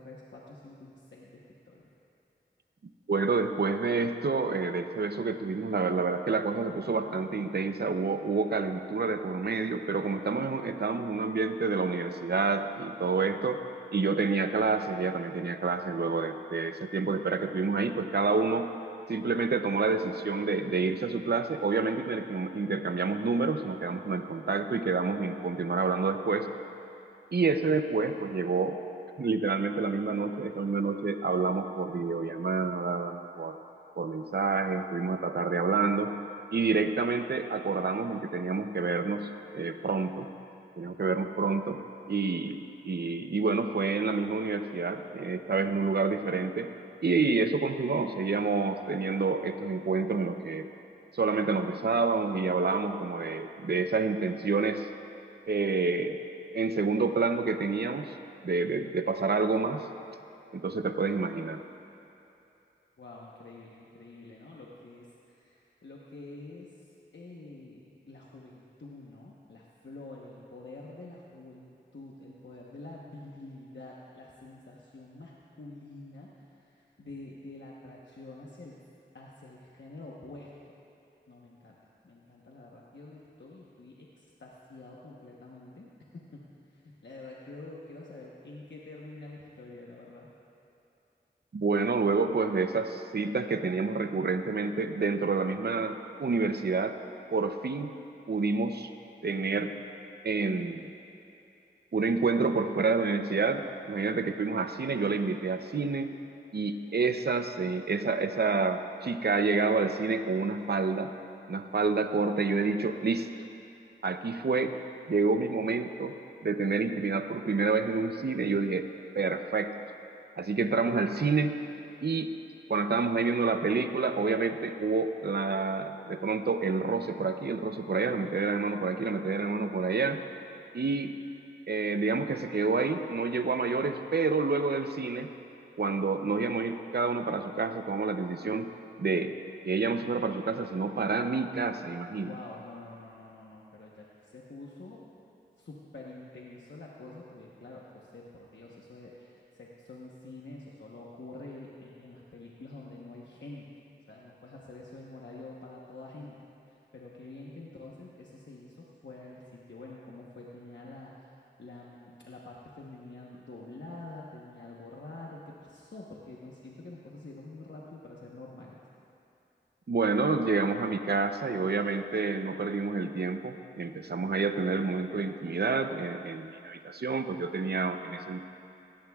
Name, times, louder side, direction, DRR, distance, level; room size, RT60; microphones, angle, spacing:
voice 1, 0.0-1.8 63.0-78.8 79.1-80.7 81.3-90.3 142.2-145.1 145.6-153.7 154.1-156.4 156.6-168.8, left 2 dB, 75° left, -4 dB, 1.0 m, -47 dB
voice 2, 3.1-13.6 13.9-18.7 19.1-26.5 27.3-28.8 29.2-33.6 34.0-36.2 36.5-40.3 40.8-41.8 42.1-46.7 47.0-50.7 51.1-54.9 55.5-56.2 56.5-58.1 58.4-59.8 60.5-61.6 91.5-97.0 97.3-97.9 98.3-98.9 99.2-99.7 100.2-100.9 101.9-106.1 106.5-111.1 111.5-113.3 114.0-114.7 115.1-116.2 116.4-118.9 119.1-119.7 120.4-121.5 122.0-122.3 122.7-130.2 130.7-131.1 131.7-135.3 135.8-138.7 139.0-139.3 139.6-142.3 169.9-178.4, right 4 dB, 65° right, 8 dB, 0.6 m, -28 dB
17.0 x 16.5 x 2.4 m, 2.7 s
wide cardioid pair, 45°, 18 cm